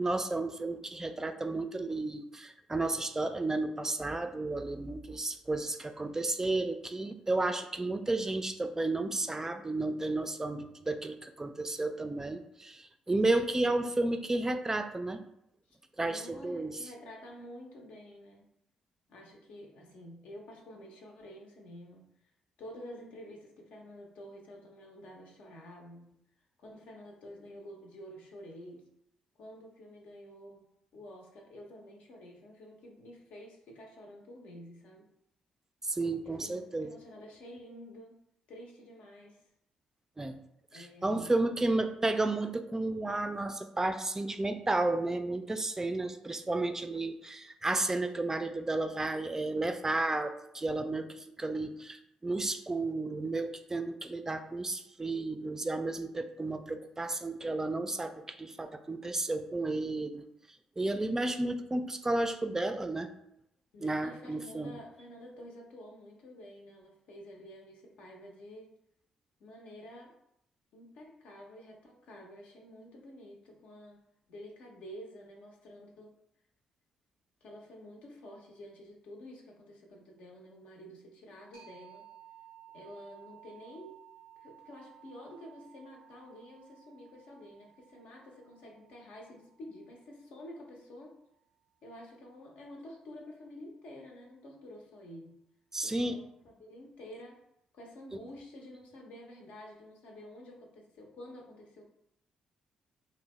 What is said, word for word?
Nossa, é um filme que retrata muito ali a nossa história, né, no passado, ali muitas coisas que aconteceram, que eu acho que muita gente também não sabe, não tem noção de tudo aquilo que aconteceu também. E meio que é um filme que retrata, né? Traz tudo Olha, que isso. retrata muito bem, né? Acho que, assim, eu particularmente chorei no cinema. Todas as entrevistas que Fernanda Torres e Elton Mello dava, eu chorava. Quando Fernanda Torres ganhou o Globo de Ouro, eu chorei. Quando o filme ganhou o Oscar, eu também chorei. Foi um filme que me fez ficar chorando por meses, sabe? Sim, Eu com fiquei muito certeza. emocionada, achei lindo, triste demais. É. É um É, filme que me pega muito com a nossa parte sentimental, né? Muitas cenas, principalmente ali a cena que o marido dela vai eh, levar, que ela meio que fica ali no escuro, meio que tendo que lidar com os filhos, e ao mesmo tempo com uma preocupação que ela não sabe o que de fato aconteceu com ele. E ali mexe muito com o psicológico dela, né? Não, e Na, no filme. Fernanda, Fernanda Torres atuou muito bem, né? Ela fez ali a Eunice Paiva de maneira impecável e retocável. Eu achei muito bonito, com a delicadeza, né? Mostrando que ela foi muito forte diante de tudo isso que aconteceu com a vida dela, né? O marido ser tirado dela, ela não ter nem. Porque eu acho pior do que você matar alguém é você sumir com esse alguém, né? Porque você mata, você consegue enterrar e se despedir. Mas você some com a pessoa, eu acho que é uma, é uma tortura para a família inteira, né? Não torturou só ele. Torturou Sim, a família inteira com essa angústia de não saber a verdade, de não saber onde aconteceu, quando aconteceu.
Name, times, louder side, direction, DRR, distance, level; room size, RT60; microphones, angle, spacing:
voice 1, 0.0-15.2 16.0-16.8 35.8-36.9 40.2-40.4 40.7-60.2 60.8-63.1 63.8-64.8 95.7-96.2, right 2 dB, 20° right, 8 dB, 0.3 m, -32 dB
voice 2, 13.1-13.7 15.7-15.8 16.1-18.4 19.1-22.1 22.6-26.1 26.6-28.9 29.4-35.1 36.2-38.2 38.5-39.4 40.7-41.3 63.7-68.7 69.4-70.2 70.7-74.0 74.3-76.2 77.4-82.0 82.7-84.1 84.4-91.2 91.8-95.4 95.8-96.3 96.6-97.4 97.7-101.9, equal, 70° left, 0 dB, 0.6 m, -50 dB
sound 1, 81.5-90.9, right 11 dB, 90° right, 0.5 m, -57 dB
2.6 x 2.1 x 3.0 m, 0.75 s
hypercardioid pair, 45°, 2 cm